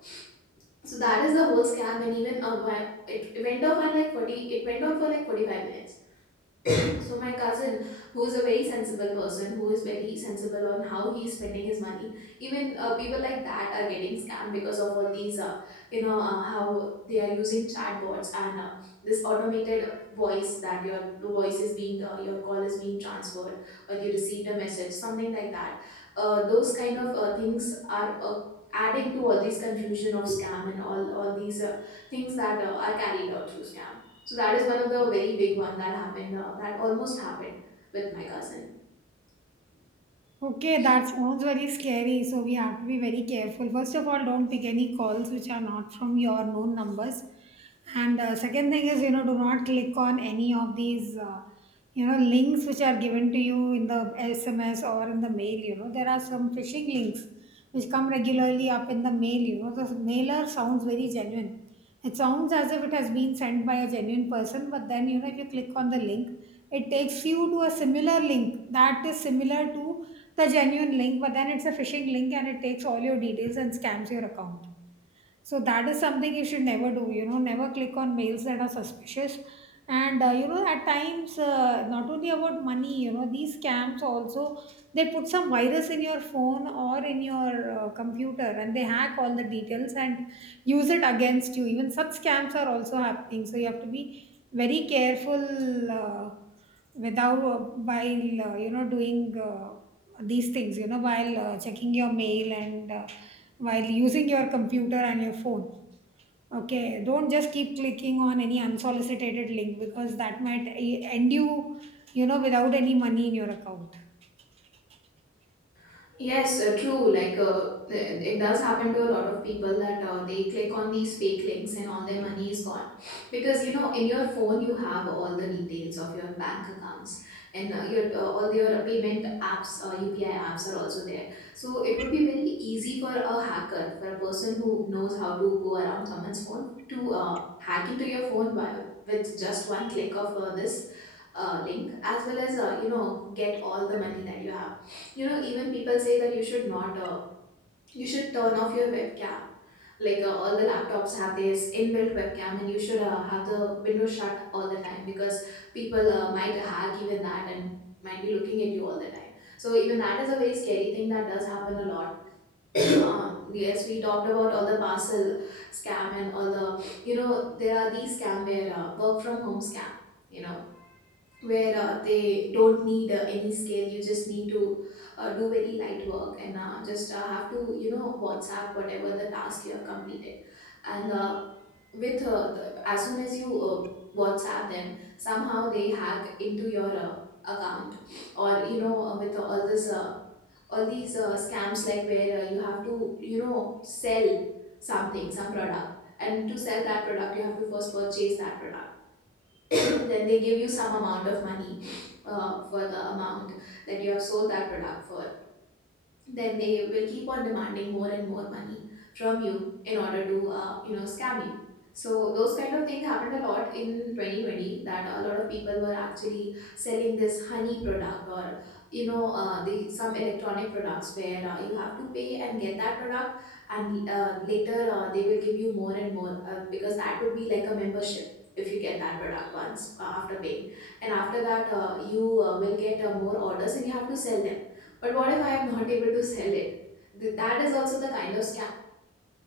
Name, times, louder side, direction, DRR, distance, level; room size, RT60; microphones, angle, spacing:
voice 1, 0.8-5.8 6.6-18.7 19.0-28.4 28.7-34.0 34.2-37.5 37.9-38.7 115.8-147.2 147.9-149.4 149.8-157.7 158.0-162.1 162.7-169.9 170.3-170.6 171.4-181.4 181.9-183.8 184.1-187.1 187.4-190.1 190.7-194.4 194.8-195.8 196.2-198.8 199.7-205.3 206.3-211.5 211.9-228.2 228.6-236.7 237.1-238.6, left 1 dB, 50° left, -6 dB, 1.6 m, -29 dB
voice 2, 40.4-47.2 47.6-51.4 52.0-57.1 57.7-61.5 62.0-66.3 66.7-70.0 70.4-74.6 75.5-84.7 84.9-94.2 94.5-96.3 96.9-99.8 100.1-105.7 106.5-111.7 112.1-113.9, right 3 dB, 30° right, 9 dB, 0.4 m, -27 dB
6.5 x 4.3 x 3.5 m, 0.83 s
head